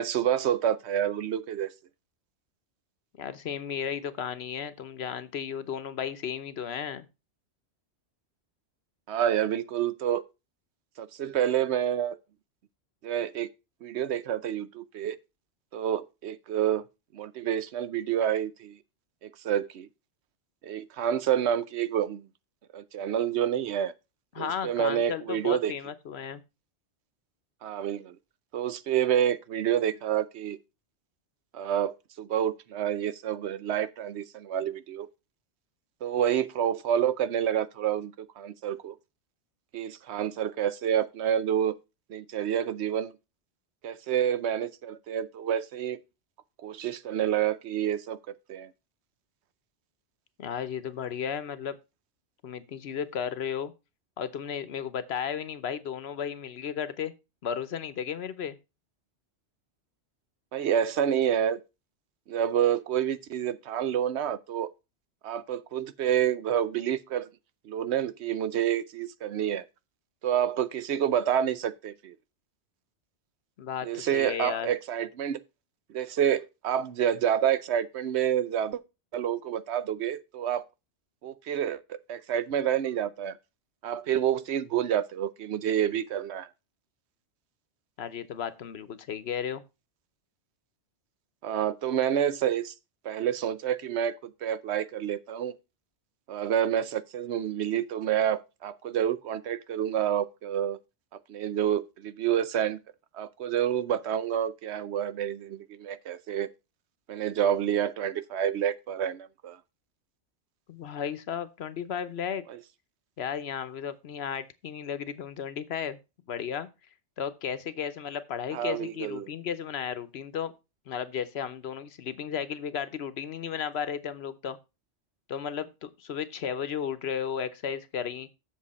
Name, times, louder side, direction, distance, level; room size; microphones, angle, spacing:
voice 1, 0.0-1.7 9.1-10.2 11.0-12.2 13.0-13.5 13.8-15.2 15.7-16.8 17.1-18.7 19.2-19.9 20.6-22.3 22.7-23.9 24.4-25.7 27.6-28.2 28.5-30.6 31.5-35.1 36.0-39.0 39.7-41.7 42.1-43.1 43.8-46.0 46.6-48.2 48.5-48.7 60.5-61.6 62.3-64.7 65.2-67.3 67.6-69.6 70.2-72.2 73.8-75.4 75.9-78.8 79.1-80.6 81.2-83.4 83.8-86.5 91.4-92.7 93.0-95.5 96.3-100.8 101.3-102.8 103.1-106.5 107.1-109.6 112.5-112.6 118.5-119.3, right 10 dB, 75° right, 0.9 m, -28 dB
voice 2, 3.2-7.1 24.3-26.4 50.4-51.8 52.4-53.7 54.2-57.1 57.4-58.6 73.6-74.7 88.0-89.6 110.7-112.4 113.2-116.0 116.3-116.7 117.2-120.5 120.9-124.6 125.3-128.3, left 8 dB, 70° left, 1.0 m, -34 dB
7.5 x 6.9 x 4.1 m
omnidirectional pair, 1.1 m